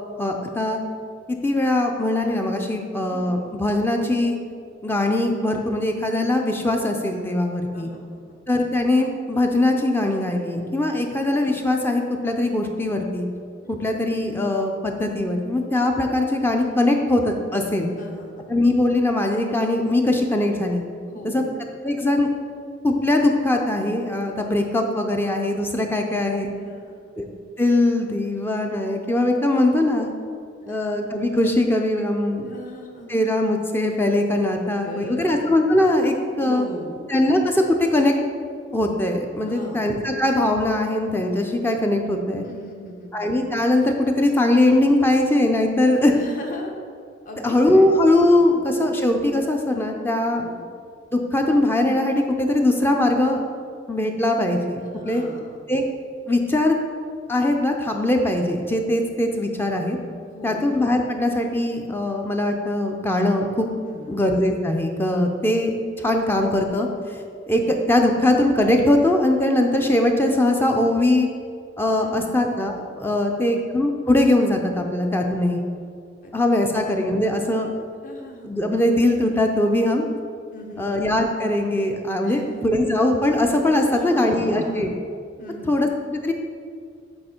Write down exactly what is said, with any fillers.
आता किती वेळा म्हणाले ना मगाशी भजनाची गाणी भरपूर म्हणजे एखाद्याला विश्वास असेल देवावरती तर त्याने भजनाची गाणी गायली किंवा एखाद्याला विश्वास आहे कुठल्यातरी गोष्टीवरती कुठल्यातरी पद्धतीवरती मग त्या प्रकारची गाणी कनेक्ट होत असेल. आता मी बोलली ना माझी गाणी मी कशी कनेक्ट झाली तसं प्रत्येकजण कुठल्या दुःखात आहे आता ब्रेकअप वगैरे आहे दुसरं काय काय आहे दिल दीवाना आहे किंवा एकदम म्हणतो ना कभी खुशी कभी गम तेरा मुझसे पहले का नाता वगैरे असं म्हणतो ना एक त्यांना कसं कुठे कनेक्ट होतं आहे म्हणजे त्यांच्या काय भावना आहे त्यांच्याशी काय कनेक्ट होतं आहे आणि त्यानंतर कुठेतरी चांगली एंडिंग पाहिजे नाहीतर हळूहळू कसं शेवटी कसं असतं ना त्या दुःखातून बाहेर येण्यासाठी कुठेतरी दुसरा मार्ग भेटला पाहिजे कुठले ते विचार आहेत ना थांबले पाहिजे जे तेच तेच विचार आहेत त्यातून बाहेर पडण्यासाठी मला वाटतं गाणं खूप गरजेचं आहे क ते छान काम करतं एक त्या दुःखातून कनेक्ट होतो आणि त्यानंतर शेवटच्या सहसा ओवी असतात ना ते एकदम पुढे घेऊन जातात आपल्याला त्यातूनही हम ऐसा करेंगे म्हणजे असं म्हणजे दिल तुटा तो भी हम याद करेंगे म्हणजे पुढे जाऊ पण असं पण असतात ना गाणी असे थोडंसं कुठेतरी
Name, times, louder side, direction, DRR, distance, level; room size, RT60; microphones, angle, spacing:
voice 1, 0.2-0.8 1.3-4.4 4.8-7.9 8.5-13.3 13.7-17.9 18.5-20.8 21.2-21.4 21.8-22.3 22.8-26.5 27.2-30.1 30.7-32.5 33.1-36.7 37.1-38.1 38.7-42.4 43.1-46.1 47.4-50.4 51.1-53.4 53.9-54.8 55.1-55.2 55.7-55.8 56.3-56.8 57.3-60.0 60.4-63.7 64.1-65.7 66.0-71.3 71.8-75.6 76.3-77.9 78.4-80.1 80.8-84.9 85.7-86.3, left 1 dB, 10° left, 3 dB, 0.4 m, -21 dB
voice 2, 7.7-8.4 13.6-13.7 18.0-18.5 21.1-21.5 26.6-27.0 30.7-30.8 32.4-33.1 34.6-35.5 36.4-37.0 39.4-39.8 42.4-43.1 46.1-46.7 47.2-47.9 48.4-48.5 50.3-50.6 54.8-55.6 60.3-60.6 63.8-64.2 72.0-72.2 73.1-73.6 76.2-76.3 76.7-76.8 78.0-78.5 80.5-81.0 82.2-82.6 83.9-84.9 85.4-85.7, equal, 45° left, 1 dB, 1.0 m, -38 dB
7.8 x 4.3 x 4.3 m, 2.2 s
head